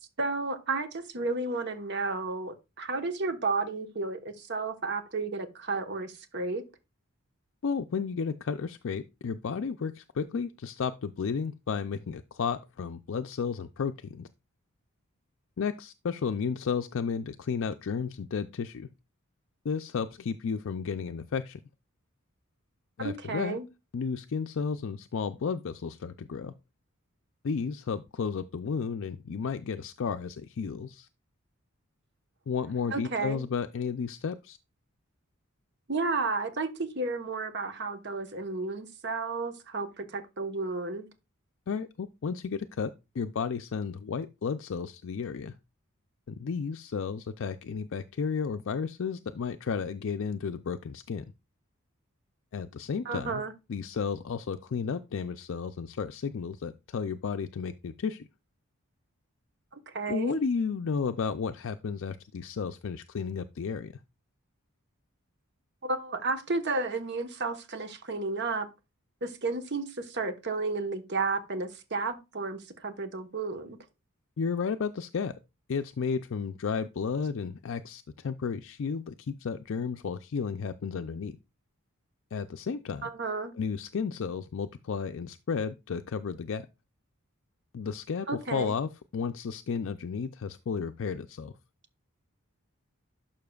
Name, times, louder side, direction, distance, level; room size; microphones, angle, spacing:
voice 1, 0.2-6.6 23.0-23.6 32.9-33.4 35.9-41.1 53.0-53.5 59.9-60.4 65.8-68.7 69.2-73.8 83.0-83.5 88.3-88.7, right 3 dB, 55° right, 1.1 m, -32 dB
voice 2, 7.6-14.3 15.6-18.9 19.6-21.6 23.0-23.6 23.9-26.5 27.4-31.1 32.5-34.6 41.7-45.5 46.3-51.2 52.5-53.4 53.7-58.3 60.1-63.9 74.4-75.3 75.7-81.4 82.3-83.1 83.6-86.7 87.7-91.5, left 5 dB, 60° left, 0.4 m, -33 dB
11.5 x 5.7 x 2.3 m
head